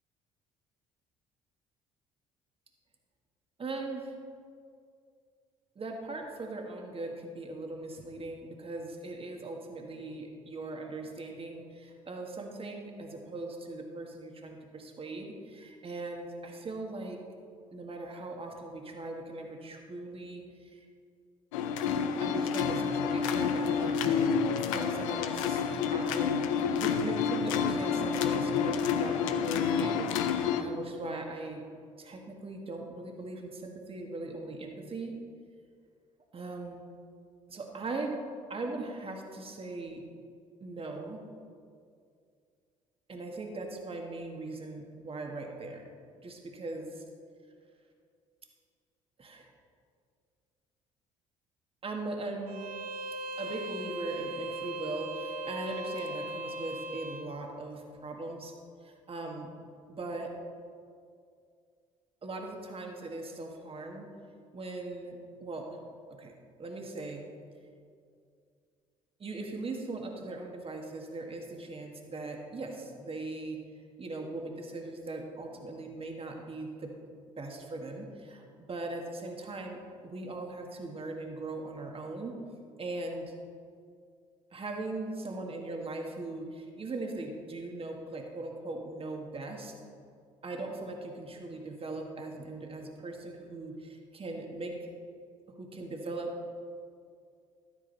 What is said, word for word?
Um, that part for their own good can be a little misleading because it is ultimately your understanding of something as opposed to the person you're trying to persuade. And I feel like no matter how often we try, we can never truly understand the situation or understand someone else's viewpoint. We can never truly understand someone else nor understand our own point of view, uh, which is why I technically don't really believe in sympathy, really only empathy. Um, so I I would have to say no, and I think that's my main reason why right there. Just because I'm a, I'm a big believer in, in free will, and I understand that comes with a lot of problems. Um, but a lot of the times it is self harm when, well, okay, let me say you if you leave someone up to their own devices, there is the chance that yes, they you know will make decisions that ultimately may not be the best for them. But at the same time, we all have to learn and grow on our own. And having someone in your life who, even if they do know, like quote unquote, know best, I don't feel like you can truly develop as an indi- as a person who can make who can develop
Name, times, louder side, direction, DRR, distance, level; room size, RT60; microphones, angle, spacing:
voice 1, 3.6-4.2 5.8-17.2 17.7-20.9 22.2-24.2 24.7-31.6 32.0-35.1 36.3-36.8 37.5-38.2 38.5-40.0 40.6-41.2 43.1-45.9 46.2-47.0 49.2-49.5 51.8-52.6 53.4-58.5 58.8-59.5 59.9-60.3 62.2-64.1 64.5-65.8 66.1-66.3 66.6-67.3 69.2-73.6 74.0-77.0 77.4-82.4 82.8-83.3 84.5-89.7 90.4-94.9 95.6-96.4, right 2 dB, 35° right, 2 dB, 1.8 m, -40 dB
sound 1, 21.5-30.6, left 6 dB, 80° left, 0.6 m, -29 dB
Bowed string instrument, 52.5-57.3, right 1 dB, 55° right, 0.8 m, -38 dB
12.0 x 8.6 x 4.1 m, 2.2 s
hypercardioid pair, 50°, 17 cm